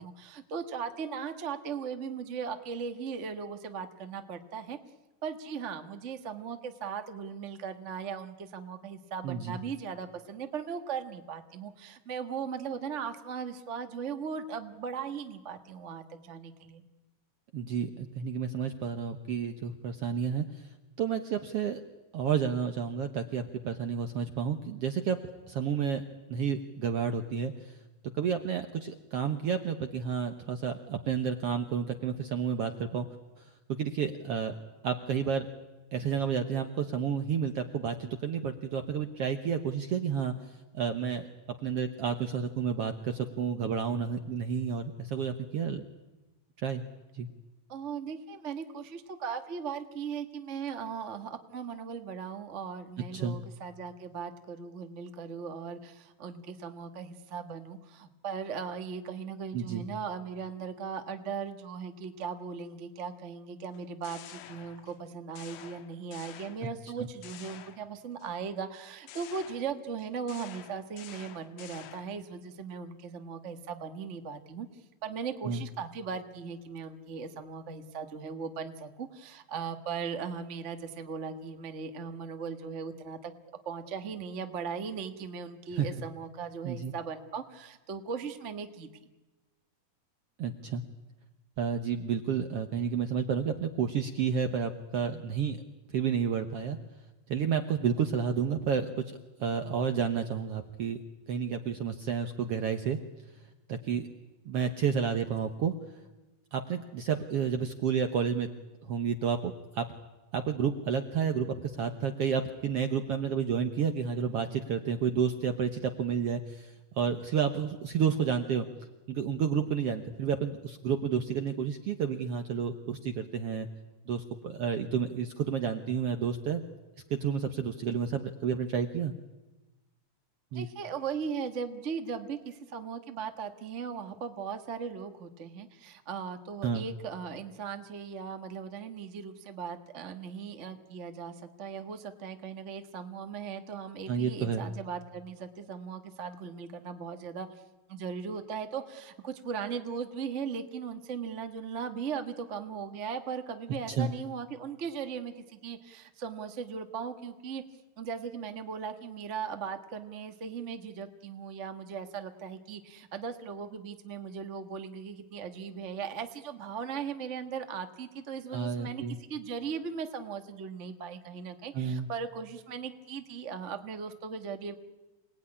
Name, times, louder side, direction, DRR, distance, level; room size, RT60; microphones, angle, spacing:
voice 1, 0.0-4.8 5.2-16.8 47.7-74.7 75.0-83.3 83.6-88.9 130.5-147.5 147.9-157.6 158.0-174.7, right 6 dB, 50° right, 7 dB, 0.8 m, -38 dB
voice 2, 9.2-9.6 17.5-20.6 21.0-21.8 22.1-25.2 25.5-26.0 26.3-27.7 28.1-33.1 33.4-33.5 33.7-34.5 34.8-35.5 35.9-40.3 40.7-41.3 41.6-45.8 46.6-46.8 47.1-47.3 53.1-53.4 59.5-59.8 67.0-67.1 75.4-75.6 85.7-85.9 86.6-86.9 90.4-90.8 91.6-95.6 95.9-96.8 97.3-101.0 101.3-103.0 103.7-104.1 104.4-105.7 106.5-108.5 108.8-109.9 110.3-118.7 119.1-123.7 124.1-126.6 127.1-129.1 130.5-130.7 136.6-136.9 144.1-144.6 153.9-154.1 168.5-169.2 171.7-172.1, right 7 dB, 65° right, 7 dB, 1.5 m, -30 dB
sound 1, 63.7-65.0 65.3-66.9 67.2-68.3 69.1-72.2, left 11 dB, 75° left, 2.6 m, -49 dB
27.5 x 18.5 x 9.9 m, 1.1 s
omnidirectional pair, 4.0 m